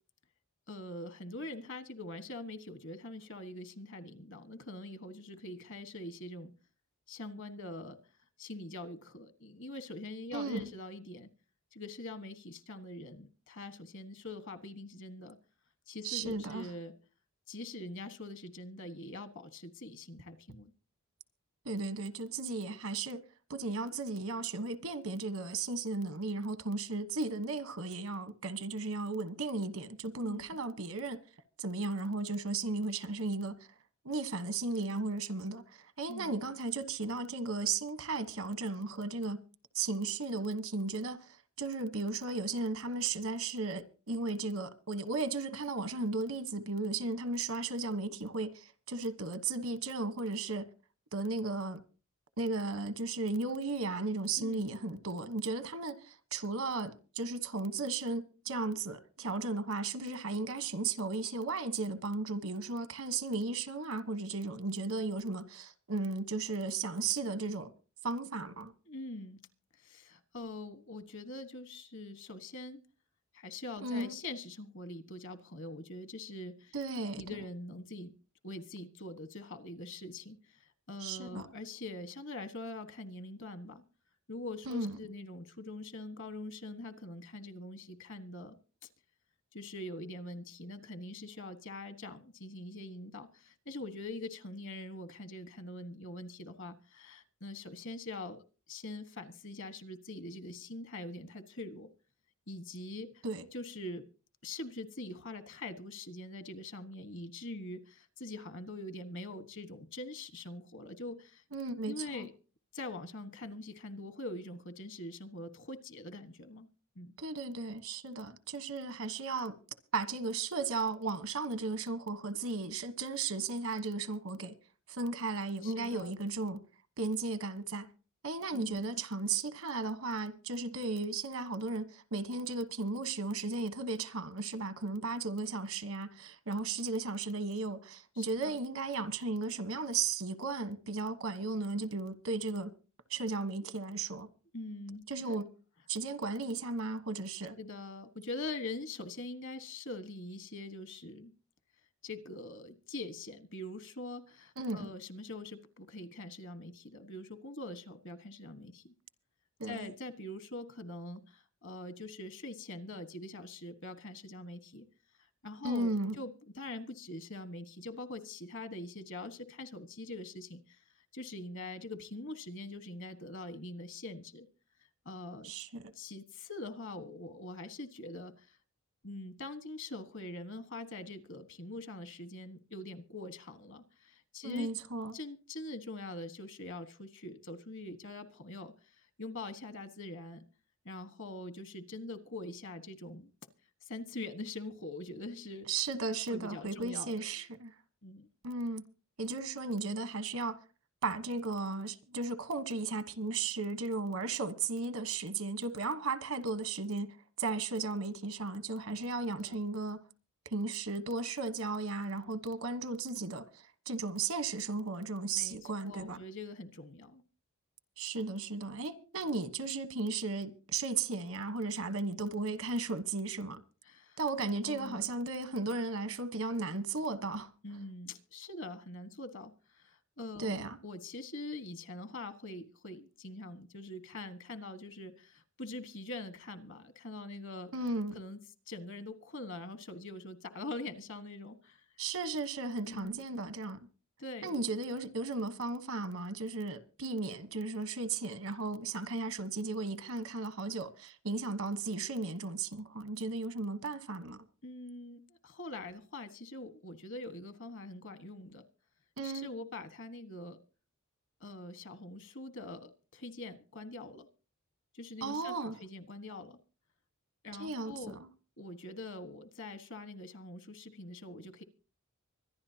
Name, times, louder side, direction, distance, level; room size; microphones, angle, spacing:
voice 1, 0.7-6.5 7.1-8.0 8.4-11.3 11.7-15.4 15.9-16.9 17.5-20.7 30.2-30.6 36.1-36.3 54.4-54.7 68.9-69.4 69.8-72.8 73.3-76.7 77.2-78.1 78.4-83.8 84.3-88.6 89.5-101.9 102.5-103.2 103.5-104.0 104.4-111.4 111.9-112.3 112.7-116.7 116.9-117.1 125.6-126.1 128.5-128.8 138.1-138.6 144.5-145.0 147.6-151.3 152.0-158.9 159.6-164.8 165.4-170.8 171.1-174.5 175.0-175.5 175.9-178.6 179.0-184.7 185.1-190.4 190.8-193.3 193.8-195.7 196.3-197.3 198.0-198.3 209.4-209.6 215.3-217.2 223.8-224.2 224.6-225.1 227.6-237.7 238.1-238.4 238.7-241.8 242.9-243.2 244.2-244.6 254.6-258.6 259.2-260.6 261.4-264.3 264.9-266.6 267.4-268.2 268.6-271.6, left 2 dB, 60° left, 1.4 m, -44 dB
voice 2, 10.3-10.7 16.0-16.7 21.6-23.2 23.5-31.2 31.6-33.6 34.0-39.4 39.7-50.7 51.1-51.8 52.4-67.7 68.0-68.7 73.8-74.1 76.7-77.2 81.0-81.5 84.7-85.0 103.2-103.5 111.5-112.3 117.2-119.6 119.9-124.5 124.9-126.6 127.0-127.9 128.2-142.7 143.1-144.3 145.1-145.5 145.9-147.6 154.6-154.9 159.6-159.9 165.6-166.2 175.4-175.9 184.4-185.1 195.7-197.7 198.4-198.8 199.2-200.6 201.0-210.0 210.4-216.2 218.0-223.6 224.2-227.5 230.4-230.8 237.7-238.2 242.0-243.9 244.4-254.5 259.2-259.5 265.2-265.8 267.6-268.3, right 3 dB, 80° right, 1.2 m, -35 dB
24.5 x 11.0 x 2.8 m
head